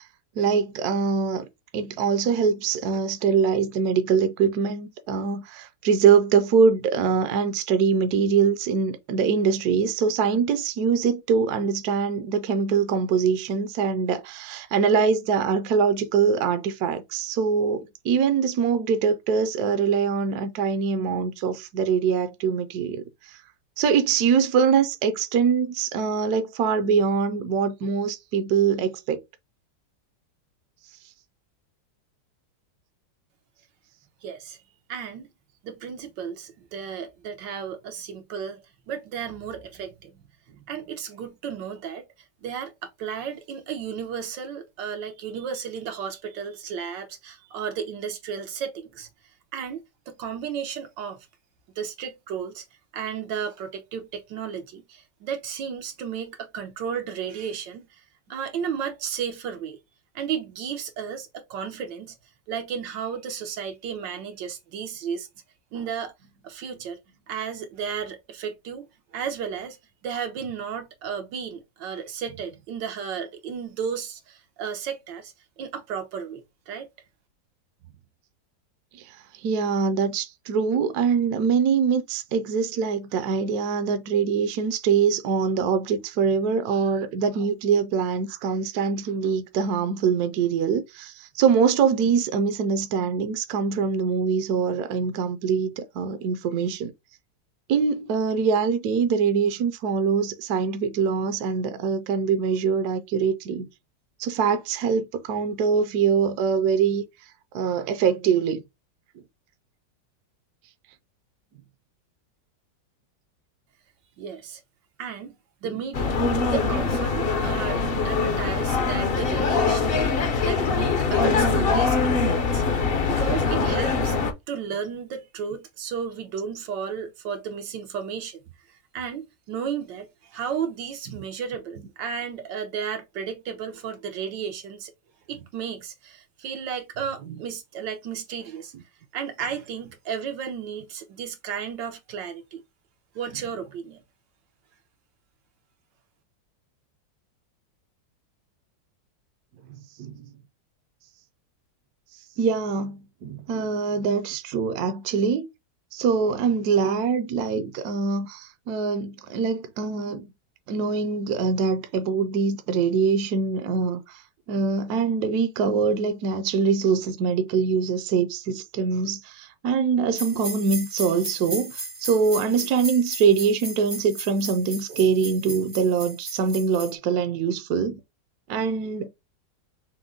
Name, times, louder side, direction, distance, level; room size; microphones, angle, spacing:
voice 1, 0.4-1.5 1.7-23.4 23.8-29.2 79.4-96.9 97.7-103.7 104.2-107.0 107.5-108.6 137.3-137.4 150.0-150.3 152.4-155.5 155.9-160.3 160.7-164.2 164.5-178.0 178.5-179.1, right 6 dB, 70° right, 1.1 m, -23 dB
voice 2, 34.2-34.6 34.9-35.3 35.6-38.6 38.9-40.1 40.5-42.0 42.4-49.1 49.5-51.2 51.8-52.6 52.9-58.0 58.3-59.8 60.1-62.1 62.5-65.3 65.7-66.1 66.4-67.0 67.3-69.8 70.0-76.9 114.2-114.6 115.0-116.2 116.5-122.8 123.1-124.1 124.5-128.4 128.9-134.9 135.3-138.7 139.1-142.6 143.1-144.0, right 7 dB, 85° right, 1.6 m, -33 dB
sound 1, 115.9-124.3, left 4 dB, 55° left, 0.6 m, -23 dB
sound 2, 170.1-176.9, right 2 dB, 40° right, 0.4 m, -35 dB
6.0 x 2.1 x 3.7 m
omnidirectional pair, 1.9 m